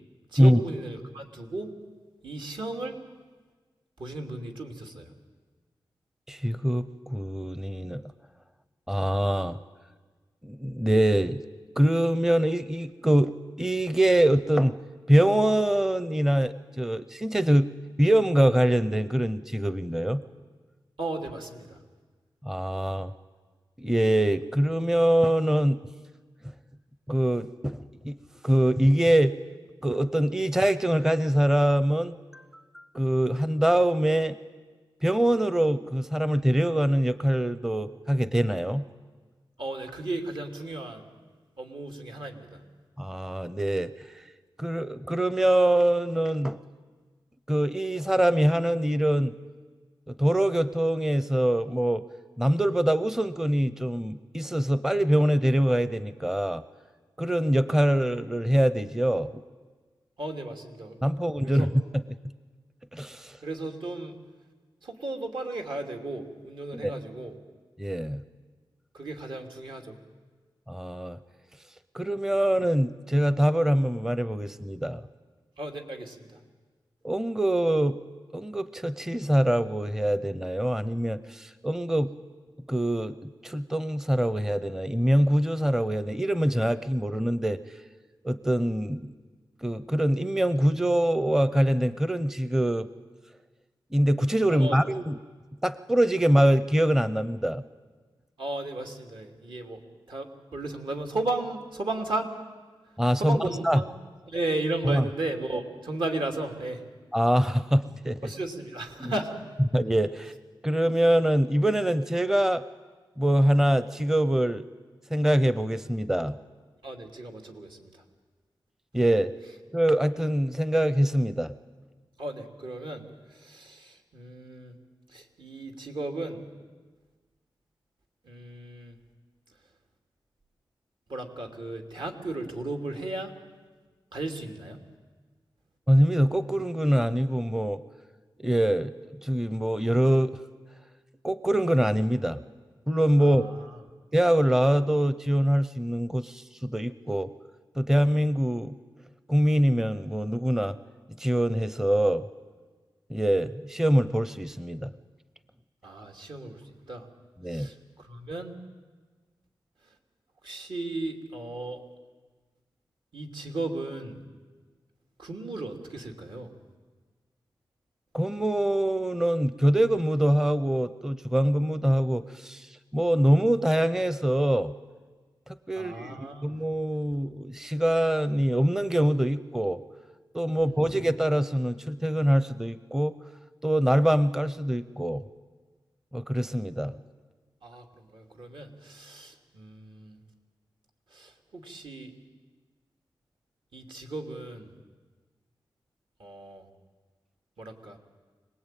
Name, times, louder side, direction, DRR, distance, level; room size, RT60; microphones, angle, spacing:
voice 1, 0.3-1.7 2.2-2.9 4.0-5.1 21.0-21.8 39.6-41.1 41.6-42.6 60.2-61.0 61.4-61.7 63.4-64.2 64.8-67.3 68.9-70.0 75.6-76.4 94.5-94.9 98.4-99.8 100.1-102.3 103.1-103.9 104.3-106.8 108.2-109.4 116.8-118.0 122.2-123.0 123.3-124.8 125.1-126.4 128.2-129.0 131.1-133.3 134.1-134.8 143.2-143.8 155.8-157.1 157.5-158.5 160.4-161.8 163.1-164.2 165.2-166.5 175.7-176.6 180.5-181.0 187.6-190.2 191.1-192.1 193.7-194.7 196.2-196.7 197.6-198.0, right 2 dB, 65° right, 3 dB, 2.9 m, -35 dB
voice 2, 6.3-8.0 8.9-9.6 10.4-11.4 11.8-14.8 15.1-17.7 18.0-20.2 22.4-23.1 23.8-25.8 26.4-26.5 27.1-27.8 28.0-28.2 28.4-29.4 29.8-32.4 32.7-34.4 35.0-38.9 43.0-43.9 44.6-46.6 47.5-49.3 50.1-52.0 52.4-56.6 57.2-59.3 61.0-62.0 62.9-63.4 66.7-66.9 67.8-68.2 70.7-71.2 71.9-75.0 77.0-78.0 78.3-82.1 82.7-83.2 83.4-87.6 88.2-89.1 89.6-92.9 93.9-95.2 95.6-97.6 103.0-103.4 103.6-103.8 104.8-105.1 107.1-108.3 109.0-109.1 109.7-110.3 110.6-112.6 113.2-114.6 115.1-116.4 118.9-119.3 119.7-121.5 135.9-137.8 138.4-138.9 139.2-140.4 141.2-142.4 142.9-143.4 144.1-147.3 147.8-148.8 149.3-150.8 151.2-152.3 153.1-154.9 157.4-157.7 168.1-174.7 175.7-179.8 180.3-183.1 183.6-185.2 186.1-186.9, right 1 dB, 5° right, 14 dB, 0.7 m, -24 dB
26.0 x 19.5 x 9.2 m, 1.4 s
wide cardioid pair, 105°, 9 cm